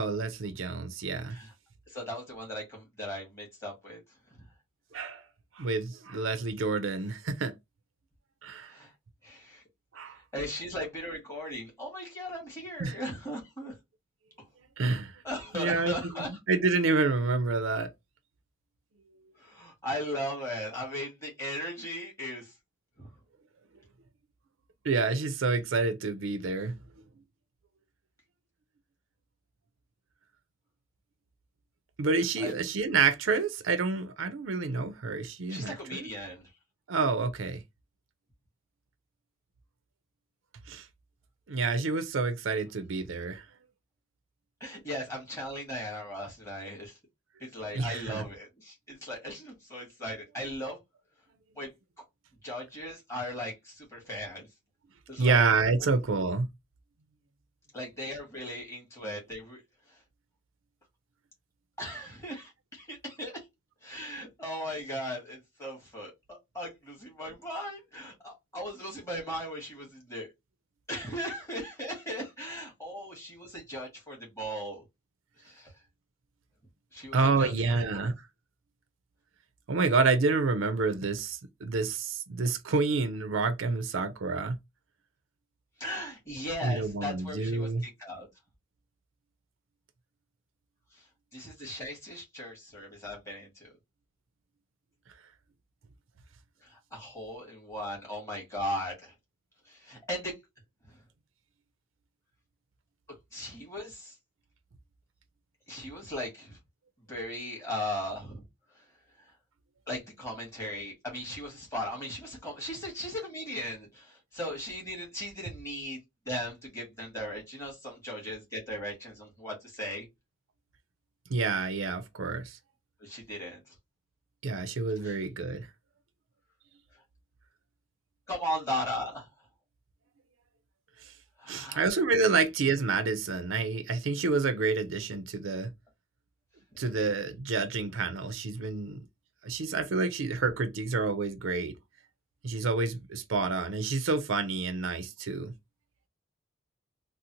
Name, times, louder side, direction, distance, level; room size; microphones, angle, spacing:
voice 1, 0.0-1.4 4.9-5.2 5.6-7.5 8.4-8.7 9.9-10.2 12.8-13.0 14.8-15.2 15.5-17.9 24.8-26.8 32.0-36.1 36.9-37.6 40.7-40.9 41.5-43.5 47.7-48.3 55.2-56.5 77.1-78.1 79.7-84.6 86.6-87.8 121.3-122.6 124.4-125.7 131.0-131.1 131.5-135.7 136.8-139.0 139.4-141.7 142.4-145.5, right 4 dB, 85° right, 0.5 m, -28 dB
voice 2, 1.9-4.0 8.7-8.9 9.2-9.6 10.3-13.7 15.2-16.3 19.4-22.5 23.0-23.1 32.4-32.5 35.5-36.4 44.6-47.0 47.4-50.8 51.6-51.7 52.4-54.5 55.1-55.4 57.7-59.6 59.9-60.0 61.8-63.4 63.8-70.3 70.9-74.8 75.4-75.7 76.9-78.1 85.8-88.3 90.9-91.0 91.3-93.8 96.6-99.1 99.7-100.4 100.8-101.0 103.3-104.2 105.7-106.6 107.1-108.5 108.7-108.8 109.2-109.3 109.9-116.0 116.3-120.1 123.0-123.7 125.0-125.1 128.3-129.3 131.4-131.9, equal, 15° left, 1.8 m, -38 dB
3.8 x 2.1 x 2.8 m
head